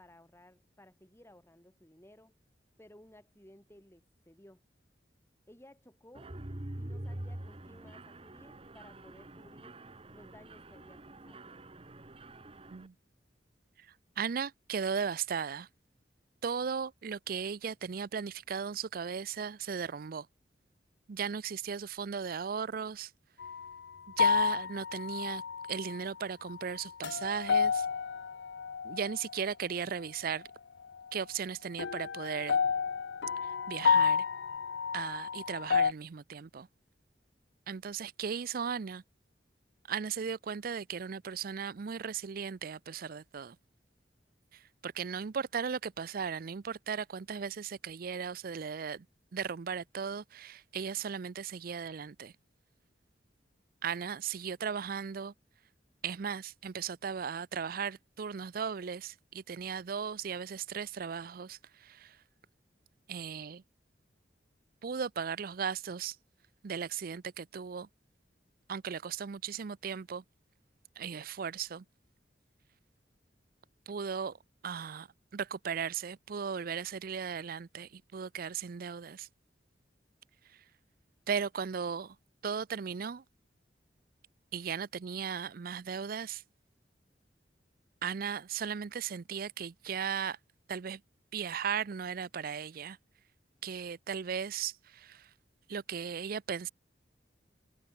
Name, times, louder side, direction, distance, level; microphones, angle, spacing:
voice 1, 0.0-2.3 2.8-4.6 5.5-6.3 6.8-9.8 10.1-11.4, left 1 dB, 15° left, 3.6 m, -58 dB
Mechanisms, 6.1-12.9, right 1 dB, 35° right, 1.6 m, -45 dB
voice 2, 14.2-15.7 16.4-20.3 21.1-23.1 24.2-25.4 25.7-27.9 28.8-30.4 31.1-32.6 33.7-34.2 34.9-36.7 37.7-39.0 39.9-43.6 44.8-49.0 49.3-52.3 53.8-55.3 56.0-61.6 61.8-62.1 63.1-63.6 64.8-66.2 66.6-67.9 68.7-70.2 71.0-71.8 73.9-74.3 74.6-75.1 75.3-79.3 81.3-82.1 82.4-83.2 84.5-86.4 88.0-90.4 90.7-91.0 91.3-93.0 93.6-95.2 95.7-96.7, right 6 dB, 55° right, 0.5 m, -36 dB
sound 1, 23.4-23.7 24.2-26.0 26.5-29.4 31.8-35.9, left 6 dB, 80° left, 0.6 m, -30 dB
head